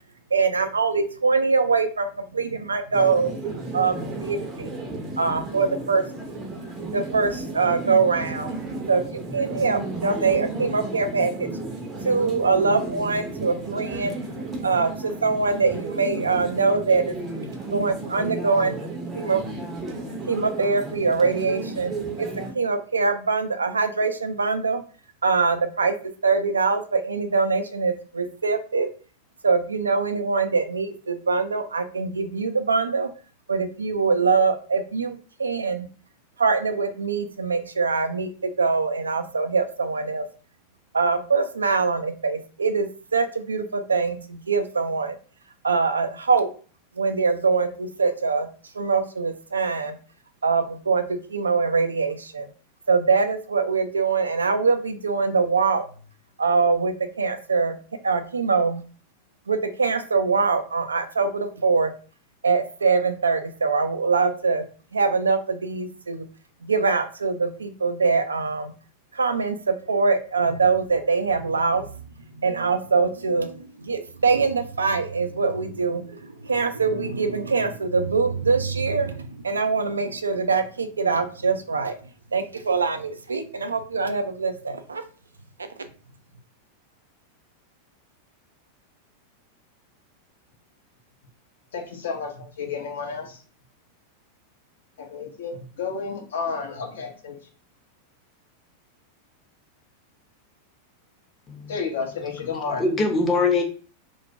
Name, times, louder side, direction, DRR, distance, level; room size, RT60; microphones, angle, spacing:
voice 1, 0.3-3.3 3.7-3.9 4.2-4.7 5.2-6.0 6.9-8.5 8.9-11.5 12.0-14.2 14.6-17.1 17.7-18.8 19.1-19.4 20.3-21.9 22.2-22.3 22.5-24.8 25.2-25.9 26.2-28.9 29.4-33.1 33.5-35.9 36.4-40.2 40.9-45.2 45.6-46.5 47.0-48.5 48.7-50.0 50.4-52.5 52.9-55.9 56.4-57.8 58.0-58.8 59.5-61.9 62.4-66.2 66.6-68.7 69.1-71.9 72.3-82.0 82.3-85.0, right 4 dB, 75° right, 9 dB, 0.3 m, -23 dB
sound 1, 2.9-22.5, right 2 dB, 20° right, 0.5 m, -33 dB
voice 2, 91.7-93.4 95.0-97.4 101.7-102.8, left 5 dB, 60° left, 2 dB, 0.6 m, -31 dB
voice 3, 102.7-103.6, left 3 dB, 20° left, 2 dB, 0.6 m, -22 dB
2.2 x 2.0 x 2.7 m, 0.39 s
figure-of-eight pair, 90°, 0 cm